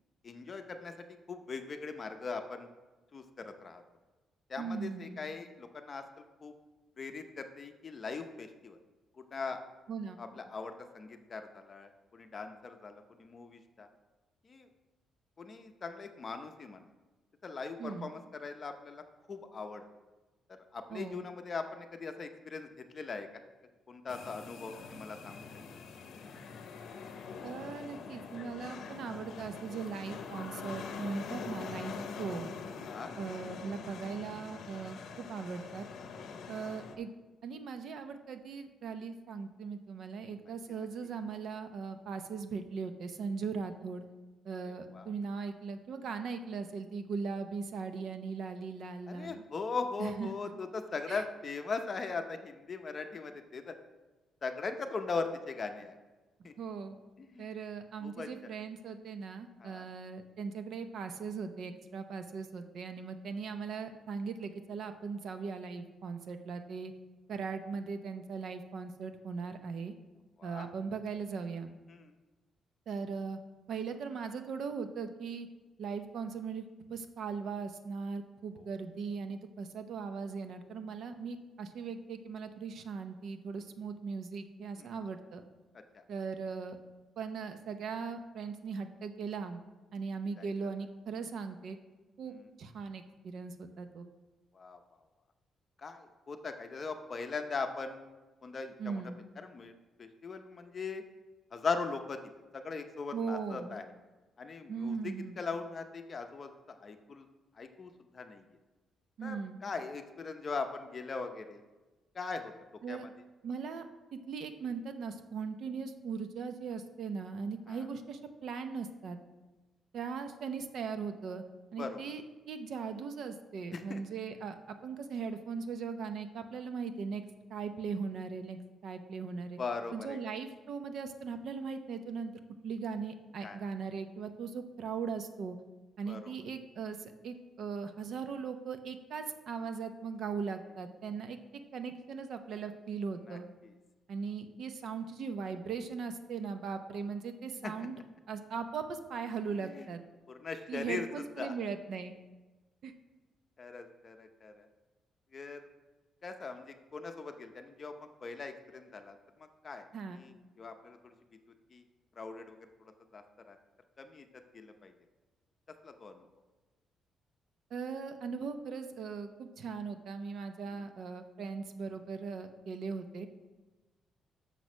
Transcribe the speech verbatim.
Enjoy करण्यासाठी खूप वेगवेगळे मार्ग आपण चूज करत राहतो. त्यामध्येच एक हं. आहे, लोकांना आजकाल खूप प्रेरित करते, की लाईव्ह फेस्टिवल. कुठं हो ना. आपला आवडता संगीतकार झाला, कोणी डान्सर झाला, कोणी मूव्ही स्टार, की कोणी चांगला एक माणूसही म्हणा, त्याचा लाईव्ह हं. परफॉर्मन्स करायला आपल्याला खूप आवडतं. तर आपल्याही हो. जीवनामध्ये आपण कधी असा एक्सपिरियन्स घेतलेला आहे का? कोणता असा अनुभव तुम्ही मला सांगू शकता? अ, नक्कीच मला पण आवडतं असं जे लाईव्ह कॉन्सर्ट म्हणतात ना, लाईव्ह शो हा. अ, मला बघायला अ, खूप आवडतात. अ, एक आणि माझी आवड कधी झाली सांगते मी तुम्हाला. एकदा नक्की नक्की. सहजच आम्हाला अ, पासेस भेटले होते. संजू राठोड अ, अरे वा. तुम्ही नाव ऐकलं किंवा गाणं ऐकलं असेल, ती गुलाबी साडी आणि लाली लाल अरे लाल. हो, हो, हो. तो तर सगळ्यात फेमस आहे आता हिंदी, मराठीमध्ये. ते तर सगळ्यांच्या तोंडावर तिचे गाणे आहे. हो. तर अ, आमचे जे खूपच छान. फ्रेंड्स होते ना, अ, हां. त्यांच्याकडे पासेस होते, एक्स्ट्रा पासेस होते आणि मग त्यांनी आम्हाला सांगितलं, की चला आपण जाऊया लाईव्ह कॉन्सर्टला. ते कराडमध्ये त्यांचा लाईव्ह कॉन्सर्ट होणार आहे. अ, वाह! आपण बघायला जाऊया. हं. तर अ, पहिलं तर माझं थोडं होतं, की लाईव्ह कॉन्सर्ट म्हणजे खूपच कालवा असणार, खूप हो. गर्दी आणि तो कसा तो आवाज येणार. कारण मला मी अशी व्यक्ती आहे, की मला थोडी शांती, थोडं स्मूथ म्युझिक हे असं हं. आवडतं. अच्छा. तर अ, पण अ, सगळ्या फ्रेंड्सनी हट्ट केला आणि आम्ही काय गेलो आणि झालं? खरं सांगते, खूप हं. छान एक्सपिरियन्स होता तो. वाह, वाह, वाह! काय होतं काय जेव्हा पहिल्यांदा आपण कोणत्या इतक्या मोठ्या हं. फेस्ट, कारण फेस्टिवल म्हणजे हजारो लोकं तिथे सगळे एकसोबत नाचत हो. आहे आणि म्युझिक हं, इतकं लाऊड राहते, की आजूबाजूचं ऐकू ऐकू सुद्धा नाही येत. तर हं. काय एक्सपिरियन्स जेव्हा आपण गेलं वगैरे, काय होतं तर डोक्यामध्ये? मला तिथली एक म्हणतात ना, स्पॉन्टेनियस ऊर्जा जी असते ना आणि काही हां, गोष्टी अशा प्लॅन नसतात. त्या क्षणीच तयार होतं आणि ते बरोबर. ती एक जादूच असते. म्हणजे अ, आपण कसं हेडफोन्सवर जेव्हा गाणं ऐकतो आपल्याला माहिती आहे नेक्स्ट काय प्ले होणार आहे, नेक्स्ट काय प्ले होणार आहे. पण बरोबर जेव्हा एकदम. लाईव्ह शोमध्ये असतो ना, आपल्याला माहीत नाही तो नंतर कुठली गाणी ऐ गाणे. गाणार आहे किंवा तो जो क्राउड असतो आणि ती बरोबर. एक अ, स एक अ, हजारो लोकं एकाच आवाजात मग गाऊ लागतात. त्यांना एक ते कनेक्शनच आपल्याला फील होतं नक्कीच. आणि ती साउंडची जी व्हायब्रेशन असते ना, बापरे! म्हणजे ते साउंड अस आपोआपच पाय हलू लागतात. पूर्ण ती शरीर हेडफोन्समध्ये सुद्धा. मिळत नाही. खरंच, खरं, खरं. तर कसं म्हणजे कोणासोबत गेलते आणि जेव्हा मग पहिला एक्सपिरियन्स झाला, तर मग काय, हां. की जेव्हा आपल्याला थोडीशी भीती होती, की क्राउडेड वगैरे थोडंसं जास्त राहते, तर कमी याच्यात गेलं पाहिजे. कसला तो अनुभव? अ, अनुभव खरंच अ, खूप छान होता. मी माझ्या हं. अ, फ्रेंड्स बरोबर अ, गेले होते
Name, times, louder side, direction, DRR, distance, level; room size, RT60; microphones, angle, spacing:
voice 1, 0.2-2.7 3.1-3.8 4.5-6.5 7.0-8.8 9.1-9.6 10.2-13.9 14.4-14.7 15.4-16.9 17.4-19.8 20.5-23.3 23.9-25.5 32.8-33.1 40.4-40.9 44.6-45.1 49.1-53.8 54.4-56.0 56.4-56.5 57.2-57.5 58.0-58.5 59.6-59.9 70.4-70.7 71.9-72.1 78.6-78.7 84.8-85.0 85.9-86.0 90.4-90.5 92.3-92.5 94.5-94.8 95.8-98.1 98.4-101.0 101.5-102.2 102.5-103.8 104.4-107.3 107.5-108.4 109.2-111.6 112.1-112.5 112.9-113.1 117.7-117.9 121.8-122.0 123.7-124.0 129.6-130.2 133.4-133.7 136.1-136.3 143.2-143.7 147.6-147.9 149.5-149.9 150.3-151.1 151.4-151.5 153.6-154.7 155.3-155.7 156.2-158.0 158.2-161.1 161.7-161.8 162.1-163.6 164.0-164.9 165.8-166.3 170.7-170.9, left 4 dB, 35° left, 7 dB, 0.7 m, -40 dB
voice 2, 4.6-5.2 9.9-10.2 17.8-18.1 20.9-21.2 27.4-32.5 33.2-35.9 36.5-37.1 37.4-44.1 44.4-49.4 50.0-50.3 51.1-51.2 56.6-57.0 57.4-66.9 67.3-69.9 70.4-71.7 72.9-73.4 73.7-75.5 75.8-76.6 76.9-85.4 86.1-86.8 87.2-89.6 89.9-91.8 92.2-94.1 98.8-99.2 103.1-103.7 104.7-105.4 109.2-109.6 112.8-113.1 113.4-119.2 119.9-121.4 121.7-127.2 127.5-129.6 129.9-132.3 132.6-135.6 136.0-141.4 141.7-143.5 144.1-148.0 148.3-150.0 150.7-152.2 152.8-152.9 159.9-160.2 167.7-173.3, right 5 dB, 60° right, 8 dB, 0.7 m, -39 dB
sound 1, 24.1-37.0, left 5 dB, 70° left, 0.7 m, -44 dB
6.7 x 6.2 x 6.1 m, 1.2 s
cardioid pair, 145°, 0 cm